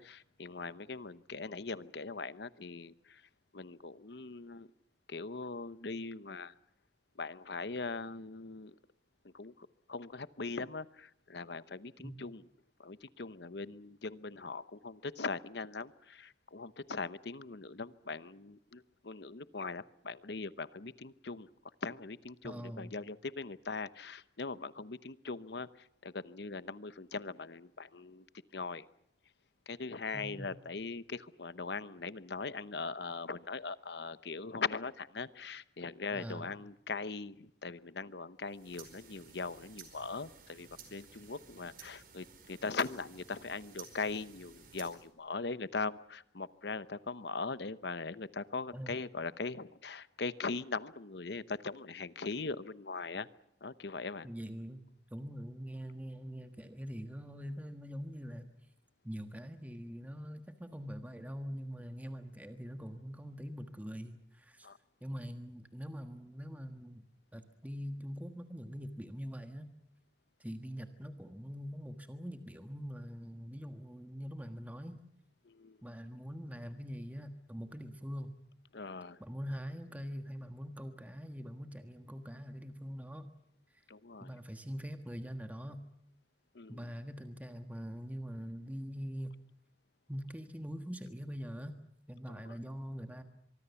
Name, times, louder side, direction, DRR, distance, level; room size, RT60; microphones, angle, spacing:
voice 1, 0.0-3.2 3.5-4.7 5.1-6.5 7.2-8.7 9.2-12.4 12.8-21.5 21.8-28.3 28.5-28.8 29.7-53.3 53.6-54.3 64.6-64.8 75.4-75.8 78.7-79.2 83.9-84.3 86.5-86.9 92.4-92.6, left 4 dB, 65° left, 15 dB, 0.9 m, -40 dB
voice 2, 22.4-22.9 30.1-30.5 36.1-36.5 48.7-48.9 54.2-54.8 55.1-58.5 59.0-64.7 65.0-67.0 67.3-69.7 70.4-75.0 75.8-78.3 79.2-83.3 84.2-85.8 86.7-89.3 90.1-91.8 92.1-93.2, equal, 10° right, 7 dB, 1.4 m, -43 dB
sound 1, 38.4-45.1, right 6 dB, 50° right, 4.9 m, -55 dB
24.5 x 23.5 x 7.1 m, 0.70 s
head